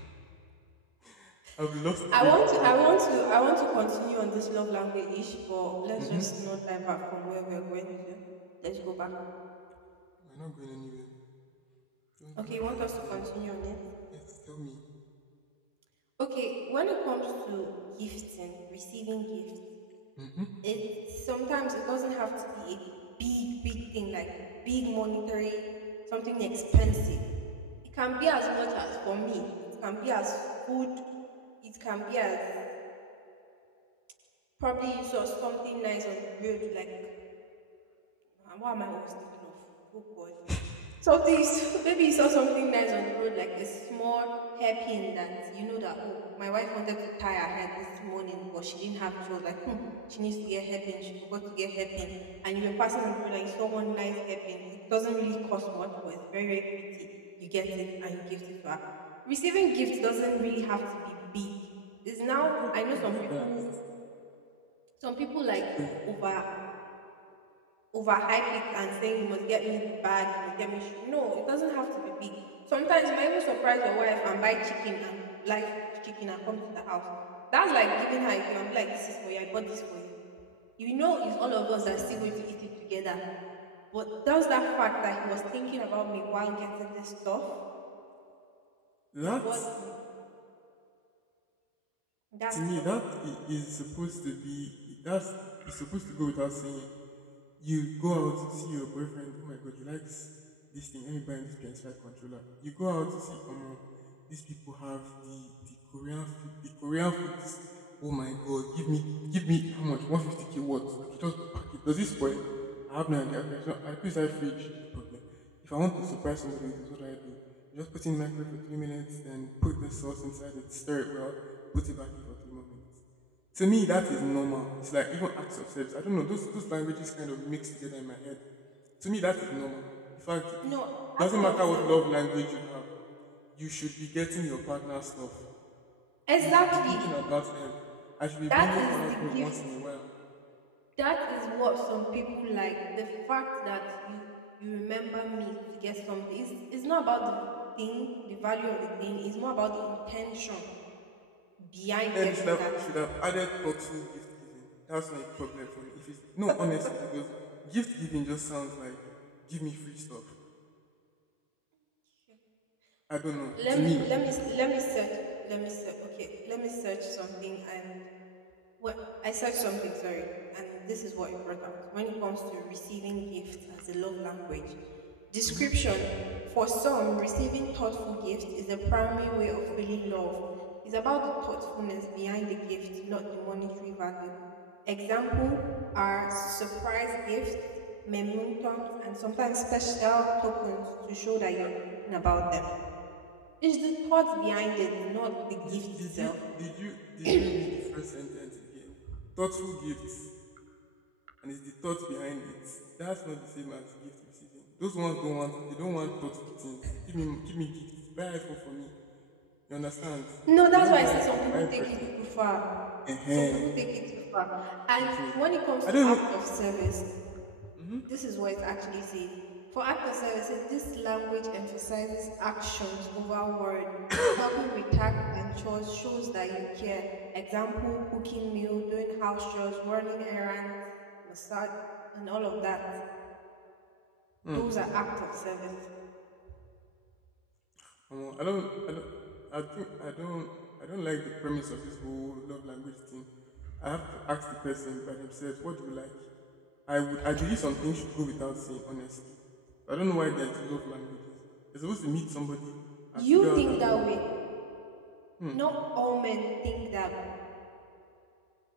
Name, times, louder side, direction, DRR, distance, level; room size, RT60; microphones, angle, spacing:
voice 1, 1.6-2.7 6.0-6.3 10.2-11.1 12.2-13.3 14.1-14.2 14.5-14.8 20.2-20.5 40.5-40.7 62.4-63.5 65.8-66.0 81.8-82.2 89.1-89.7 92.5-95.3 95.7-96.9 97.6-100.3 100.7-103.8 104.3-104.4 104.7-106.3 106.8-107.6 108.0-109.0 109.3-110.8 111.2-112.4 112.9-114.7 114.9-115.2 115.6-117.4 117.7-121.3 121.7-122.8 123.5-128.4 129.0-129.9 130.2-130.8 131.2-132.8 133.5-135.4 136.4-137.7 138.2-140.0 152.1-154.2 154.5-157.3 157.6-159.0 159.5-160.2 163.1-164.0 175.4-175.7 195.6-199.0 199.4-200.2 201.4-202.6 203.0-204.1 204.5-206.8 207.1-207.8 208.2-208.9 209.7-210.3 210.7-212.1 213.1-213.7 215.0-215.3 215.9-216.2 216.8-216.9 217.8-218.0 224.1-224.5 234.4-234.7 237.8-239.0 239.5-240.5 240.8-243.2 243.8-244.0 244.3-246.1 246.9-249.4 249.9-251.3 251.7-252.7 253.1-254.1 255.4-255.6, equal, 5° right, 1 dB, 2.2 m, -34 dB
voice 2, 2.1-8.2 8.6-9.1 12.4-13.8 16.2-17.7 18.0-19.4 20.6-20.8 21.3-22.3 22.5-22.8 23.2-24.3 24.7-25.6 26.1-27.2 27.9-29.5 29.8-30.4 30.7-30.9 31.6-32.4 34.6-36.8 38.4-39.5 39.9-40.3 41.0-44.3 44.6-49.8 50.1-52.1 52.4-56.6 57.4-58.8 59.3-61.5 62.0-63.6 65.0-65.6 66.1-66.4 67.9-72.3 72.7-75.7 76.0-77.0 77.5-80.1 80.8-83.2 83.9-87.4 89.2-89.9 92.4-92.8 95.7-95.8 130.6-130.9 131.2-131.9 136.3-137.0 138.5-139.5 141.0-144.3 144.6-145.5 145.8-147.4 147.8-150.6 151.6-152.7 163.6-165.1 165.4-167.9 168.8-168.9 169.2-170.3 170.5-174.6 175.3-176.1 176.6-180.4 180.8-184.3 184.9-185.6 185.9-187.5 188.1-192.7 193.6-195.9 196.1-196.3 197.2-197.5 206.8-207.0 210.0-210.1 210.5-212.6 213.4-214.0 214.3-217.0 218.0-219.3 219.8-223.9 224.4-227.0 227.3-230.7 231.2-231.7 232.1-232.8 234.5-235.7 253.1-254.2 255.5-257.1, right 5 dB, 55° right, 3 dB, 4.0 m, -30 dB
25.0 x 22.5 x 9.7 m, 2.6 s
figure-of-eight pair, 90°, 0 cm